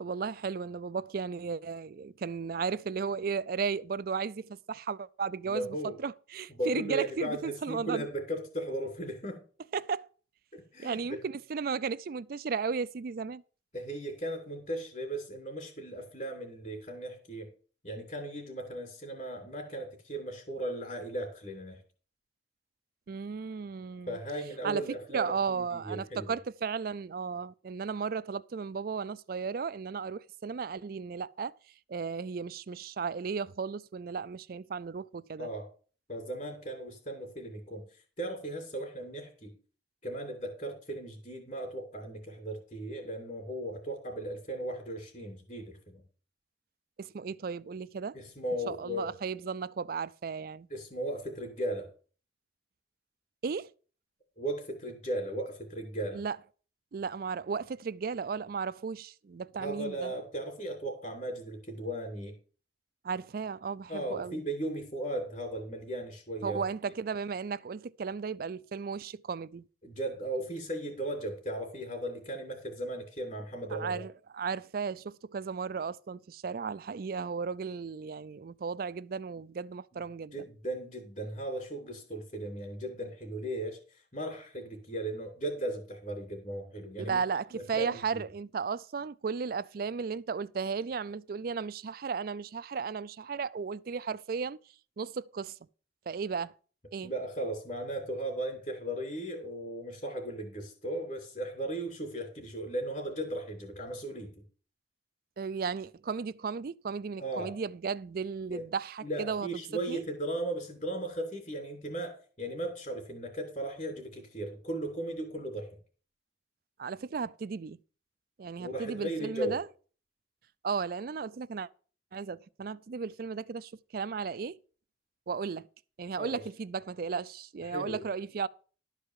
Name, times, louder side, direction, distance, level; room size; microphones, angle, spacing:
voice 1, 0.0-5.8 6.0-8.0 9.7-10.1 10.8-13.4 23.1-24.2 24.6-24.8 25.1-31.5 31.9-35.5 47.0-48.1 48.7-50.7 53.4-53.7 56.1-56.4 56.9-60.1 63.0-64.4 66.4-69.6 73.7-80.3 87.0-94.6 95.0-95.5 96.1-96.5 96.9-97.1 105.4-109.5 109.9-110.0 116.8-117.8 118.4-119.7 120.6-121.7 122.1-124.6 125.3-125.7 126.0-128.5, right 5 dB, 55° right, 0.4 m, -35 dB
voice 2, 5.5-6.0 6.5-9.4 10.5-11.2 13.7-17.5 17.8-21.8 24.1-26.4 35.4-35.7 36.1-39.5 40.0-46.0 48.1-49.1 50.7-51.9 54.4-56.2 59.6-62.4 63.9-66.6 69.8-74.0 79.9-80.0 80.3-87.2 87.5-88.2 97.0-104.3 107.2-107.5 108.5-108.7 109.0-115.8 118.6-119.6 126.2-126.4 127.6-128.1, right 1 dB, 40° left, 2.8 m, -37 dB
12.0 x 4.8 x 7.3 m
head